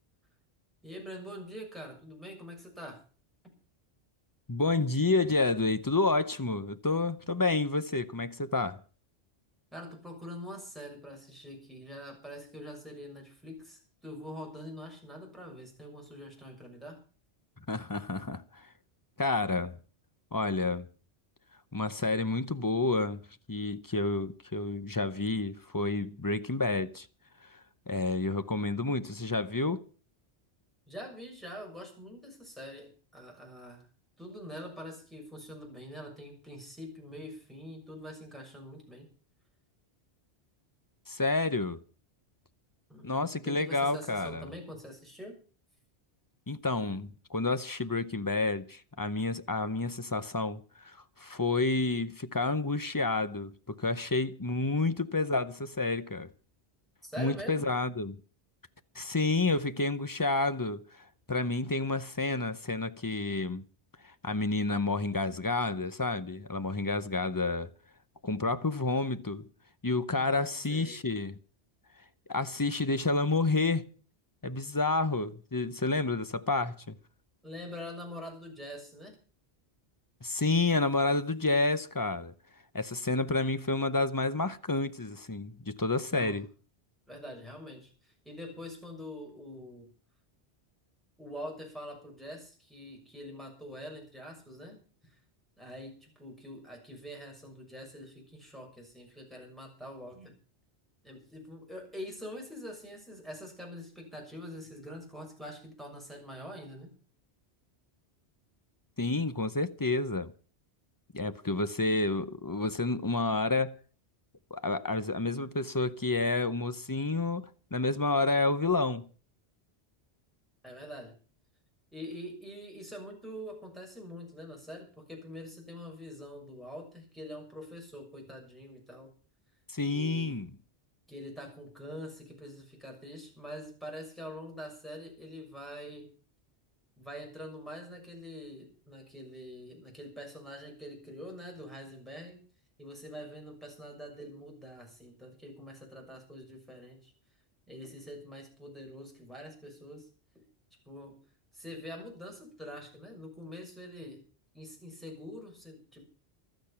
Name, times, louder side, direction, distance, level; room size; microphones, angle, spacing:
voice 1, 0.8-3.0 9.7-17.0 30.9-33.9 34.2-39.1 42.9-45.4 57.0-57.7 70.2-71.0 77.4-79.2 86.1-86.4 87.1-89.9 91.2-94.8 95.0-95.1 95.6-100.3 101.0-106.9 120.6-121.1 121.9-129.1 129.9-130.4 131.1-136.1 137.0-142.4 142.8-147.1 147.7-150.1 150.3-150.4 150.8-151.2 151.5-154.2 154.5-156.0, equal, ahead, 6.7 m, -45 dB
voice 2, 4.5-8.8 17.7-18.7 19.2-19.8 20.3-20.9 21.7-23.2 23.5-27.1 27.5-27.6 27.9-29.8 41.1-41.8 43.0-44.4 46.5-56.3 57.2-58.2 58.9-63.6 64.0-67.7 68.2-69.4 69.8-71.4 72.3-73.9 74.4-77.0 80.2-82.3 82.7-86.5 109.0-110.3 111.1-113.8 114.5-119.1 129.7-130.5, left 3 dB, 20° left, 0.7 m, -30 dB
15.5 x 13.0 x 5.8 m
omnidirectional pair, 1.1 m